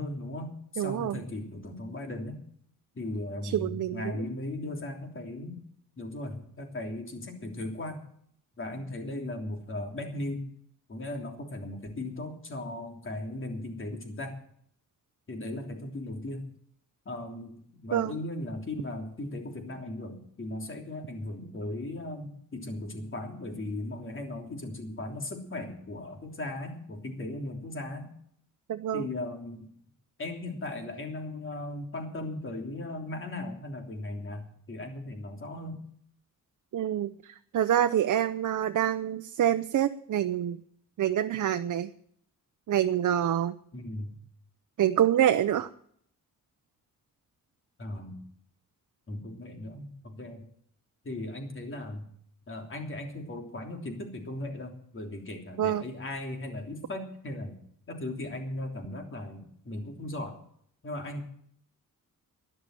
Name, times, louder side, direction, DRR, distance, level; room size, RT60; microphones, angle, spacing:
voice 1, 0.0-2.4 2.9-5.6 6.0-8.0 8.6-10.4 10.9-14.4 15.3-16.5 17.0-28.1 28.9-29.7 30.2-35.8 43.7-44.2 47.8-48.2 49.1-50.4 51.0-52.1 52.5-57.6 57.9-60.4 60.8-61.2, left 1 dB, 35° left, 3 dB, 3.3 m, -37 dB
voice 2, 0.8-1.2 3.4-4.3 17.9-18.1 28.7-29.1 36.7-40.6 41.0-41.9 42.7-43.5 44.8-45.7 55.6-55.8, right 11 dB, 65° right, 9 dB, 0.7 m, -26 dB
12.5 x 11.0 x 7.7 m, 0.65 s
wide cardioid pair, 120°, 33 cm